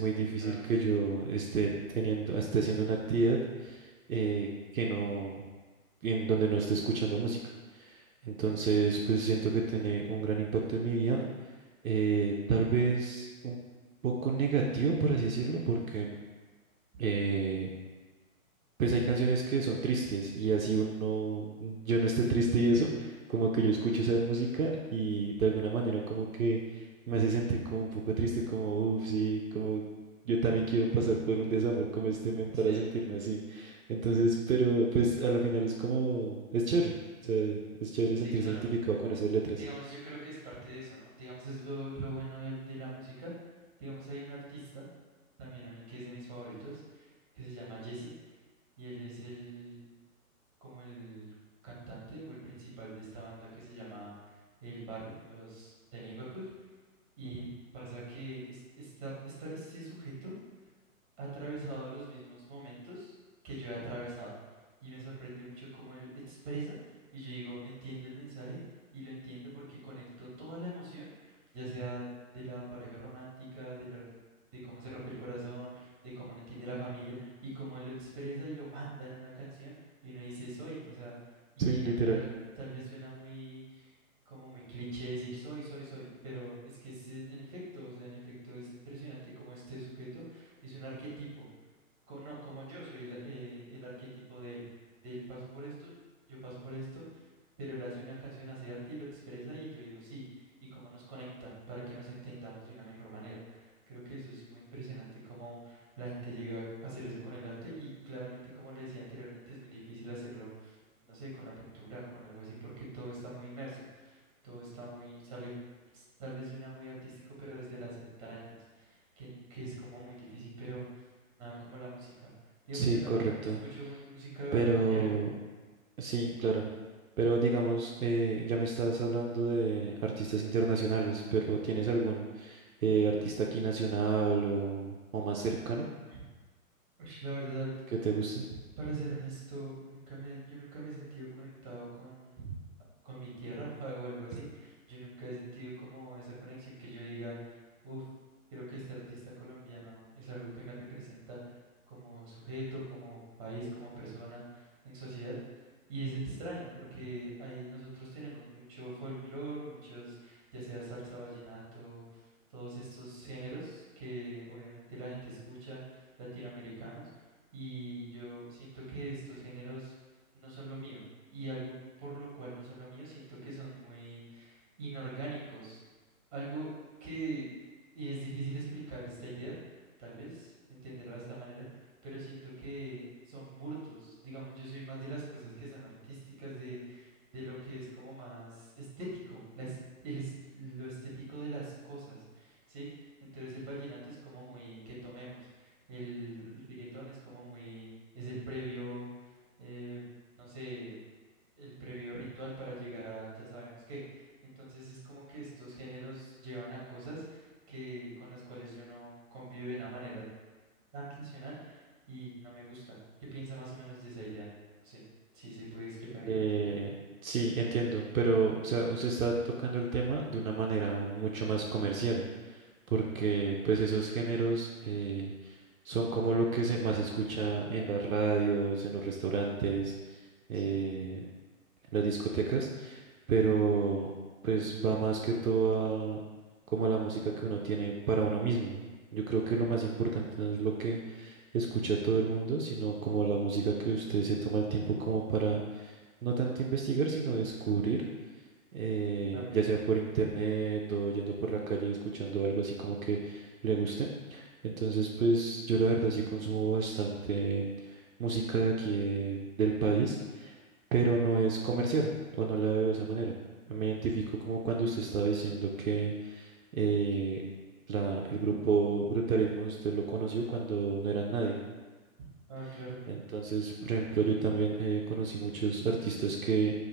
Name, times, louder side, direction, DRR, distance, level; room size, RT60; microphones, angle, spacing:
voice 1, 0.0-5.4 6.0-11.2 11.8-13.6 14.0-16.1 17.0-17.7 18.8-29.8 30.3-36.9 37.2-38.6 38.9-39.6 57.3-57.4 81.6-82.2 122.7-123.6 124.5-125.3 126.0-126.7 127.2-135.9 138.0-138.5 142.4-142.6 216.3-216.9 217.2-222.2 222.9-225.6 225.8-229.9 230.5-231.2 231.9-234.1 234.4-236.2 236.7-238.8 239.1-246.0 246.2-248.0 248.7-260.6 260.9-262.1 262.4-263.3 263.7-267.4 267.9-271.6 273.1-276.7, right 4 dB, 70° right, -1 dB, 0.6 m, -30 dB
voice 2, 38.2-38.7 39.6-43.5 43.8-44.9 45.4-47.1 47.3-48.1 48.8-49.8 50.6-51.3 51.6-56.5 57.2-57.5 57.7-60.4 61.2-63.1 63.4-64.4 64.8-68.6 68.9-74.2 74.6-79.7 80.0-83.9 84.3-91.5 92.1-95.9 96.3-97.2 97.6-110.8 111.0-114.2 114.4-115.5 115.9-120.9 121.4-122.3 122.7-123.1 123.4-125.2 136.1-136.2 137.0-137.7 138.8-142.4 143.0-147.6 147.8-148.1 148.5-151.6 151.9-162.2 162.5-167.3 167.5-169.9 170.3-171.0 171.3-171.7 172.0-175.8 176.3-176.7 177.0-177.5 177.9-189.8 190.0-192.9 193.2-197.9 198.1-200.1 200.3-201.0 201.6-210.2 210.9-214.5 214.8-215.0 215.3-216.5 230.5-230.8 239.6-239.7 249.3-249.6 263.7-263.8 272.5-273.0, right 2 dB, 25° right, -5 dB, 1.0 m, -43 dB
2.6 x 2.5 x 3.9 m, 1.3 s
figure-of-eight pair, 135°, 43 cm